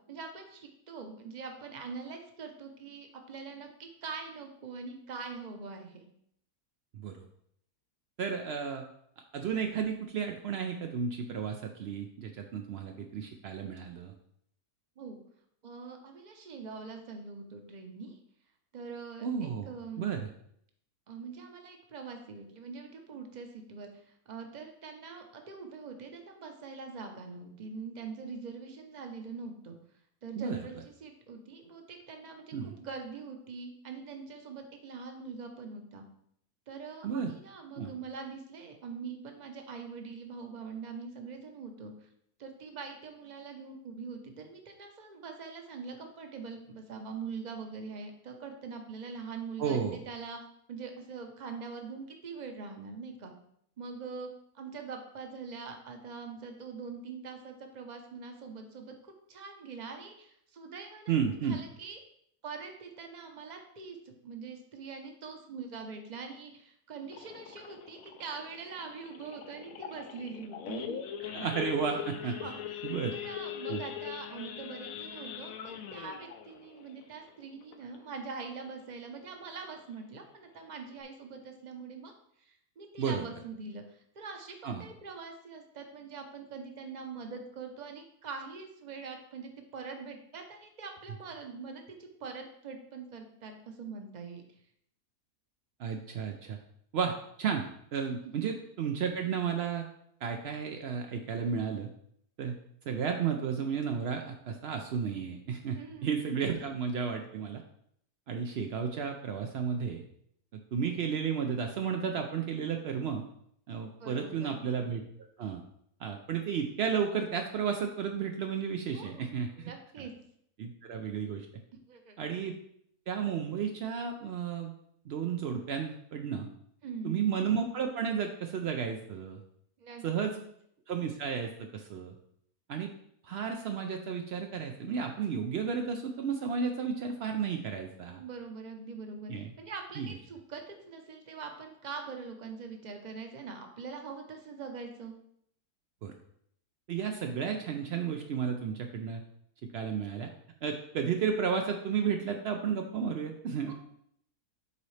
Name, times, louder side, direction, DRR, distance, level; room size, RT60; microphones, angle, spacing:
voice 1, 0.1-6.1 15.0-15.2 15.6-18.2 18.7-20.0 21.1-29.8 30.2-36.0 36.7-41.9 42.4-50.4 50.7-53.3 53.8-54.3 54.5-62.0 62.4-71.0 72.4-82.1 82.4-94.4 98.3-98.5 105.7-106.6 114.0-114.6 118.9-120.1 121.9-122.2 126.8-127.2 129.8-130.0 130.3-130.4 138.1-145.1 153.7-153.8, right 5 dB, 40° right, 4 dB, 0.7 m, -43 dB
voice 2, 6.9-7.3 8.2-8.8 9.3-14.1 19.2-19.7 20.0-20.3 30.4-30.7 32.5-32.7 37.0-37.3 37.8-37.9 49.6-50.0 61.1-61.6 71.3-72.4 72.8-73.2 73.7-73.8 83.0-83.3 84.6-84.8 95.8-96.6 96.9-97.7 97.9-99.8 100.2-101.9 102.4-102.6 102.9-107.6 108.3-110.0 110.7-113.2 113.7-115.0 115.4-115.6 116.0-119.7 120.0-120.1 120.6-121.5 122.2-122.6 123.1-124.7 125.1-126.5 127.0-129.4 130.0-130.4 130.9-132.2 132.7-132.9 133.2-138.2 139.3-139.5 140.0-140.1 146.0-146.1 146.9-149.2 149.7-150.3 150.6-153.7, right 6 dB, 75° right, 4 dB, 0.5 m, -33 dB
Idling / Accelerating revving vroom / Sawing, 67.1-78.2 78.6-78.8 79.1-79.2 79.6-79.9 80.4-80.5 80.7-81.0, left 9 dB, 70° left, 0.9 m, -42 dB
8.2 x 4.0 x 3.2 m, 0.70 s
omnidirectional pair, 1.6 m